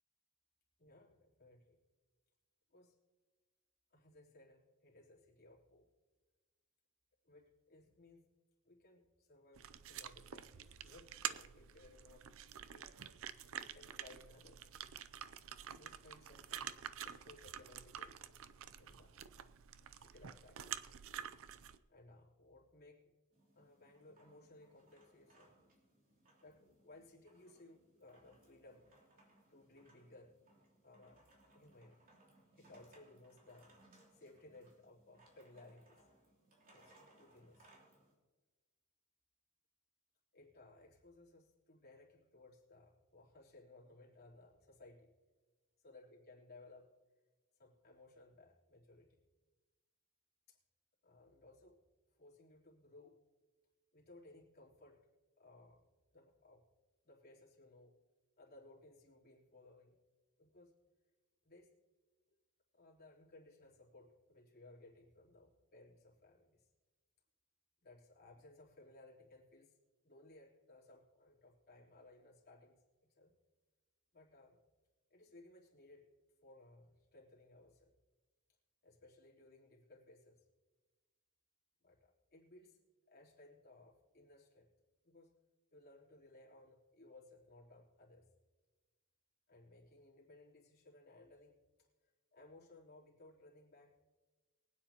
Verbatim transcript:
Yeah, definitely. Because, as I said, it is a city of hope, which is means we can survive without just if we are not and like others. This mindset is so economical till our time. And uh, what make uh, Bangalore emotionally complex is uh, that while city gives you uh, the freedom to dream bigger uh, in mind, it also removes the safety net of uh, familiarities. Routines. It uh, exposes us to directly towards the harsh environment and the society so that we can develop some emotional ba- maturity, uh, and also forcing you to grow without any comfort, uh, the, uh, the faces you know, uh, the routines you've been following, because there's uh, the unconditional support which we are getting from the parents or families. That's absence of familiarity can feel lonely at uh, some point of time or in the starting itself, but uh, it is very much needed for uh, strengthening ourselves, especially during difficult phases. But uh, it builds a strength of inner strength because you learn to rely on yourself, not on others, and making independent decision and handling emotional law without running back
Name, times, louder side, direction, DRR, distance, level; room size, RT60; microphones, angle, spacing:
voice 1, 0.8-1.8 2.7-3.0 3.9-5.9 7.2-8.3 8.6-12.4 12.7-12.9 13.6-14.6 15.7-18.2 18.8-19.2 19.5-19.7 19.9-20.9 21.9-23.1 23.5-25.6 26.4-28.9 29.5-30.4 30.8-31.3 31.5-32.0 32.5-33.8 34.1-37.7 40.3-45.1 45.8-46.9 47.6-49.2 50.5-50.6 51.0-51.8 52.1-53.2 53.9-55.0 55.4-55.8 56.1-56.7 57.0-57.9 58.4-60.0 60.4-60.7 61.4-61.7 62.7-66.7 67.8-69.8 70.0-73.3 74.1-74.6 75.1-76.1 76.4-77.9 78.8-80.5 81.8-82.8 83.1-84.7 85.0-85.3 85.7-88.3 89.5-94.0, left 2 dB, 45° left, -5 dB, 3.6 m, -61 dB
sound 1, 9.5-21.8, right 10 dB, 65° right, 0.5 m, -48 dB
sound 2, 23.3-38.2, right 1 dB, 40° right, 2.9 m, -68 dB
23.5 x 9.4 x 2.9 m, 1.3 s
head